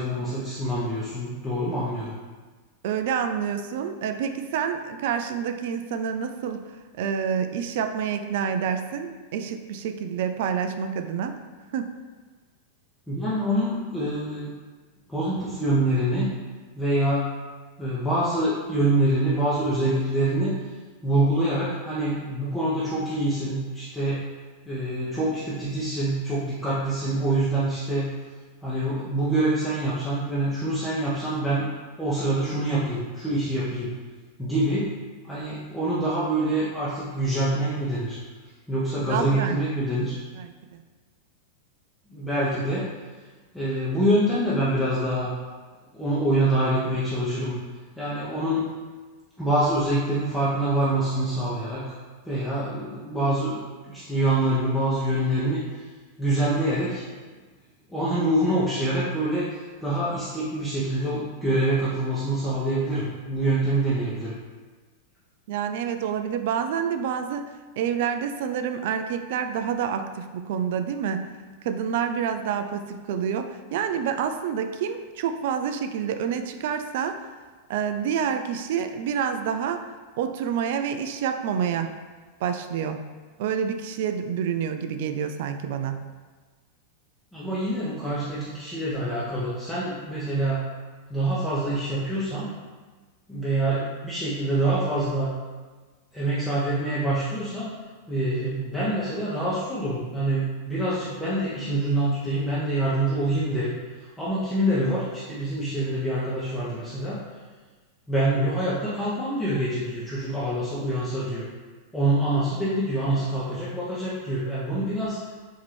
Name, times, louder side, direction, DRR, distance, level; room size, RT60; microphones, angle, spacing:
voice 1, 0.0-2.2 13.1-14.5 15.1-16.3 16.7-17.3 17.8-20.5 21.0-24.2 24.7-28.1 28.6-31.7 32.0-33.9 34.4-34.9 35.2-38.2 38.7-40.2 42.1-42.9 43.5-45.3 45.9-47.5 48.0-48.7 49.4-51.8 52.2-53.6 53.9-55.9 56.2-57.0 57.9-64.4 87.3-90.6 91.1-92.5 93.3-95.3 96.1-97.7 98.1-103.7 104.0-107.2 108.1-111.5 111.9-115.2, right 1 dB, 10° left, -9 dB, 0.9 m, -25 dB
voice 2, 2.8-6.6 7.0-11.4 11.7-11.9 39.1-39.7 40.4-40.8 65.5-67.4 67.8-71.3 71.6-77.2 77.7-79.9 80.2-81.9 82.4-83.0 83.4-86.1, right 7 dB, 50° right, 7 dB, 0.3 m, -28 dB
4.3 x 3.5 x 3.3 m, 1.4 s
figure-of-eight pair, 90°, 0 cm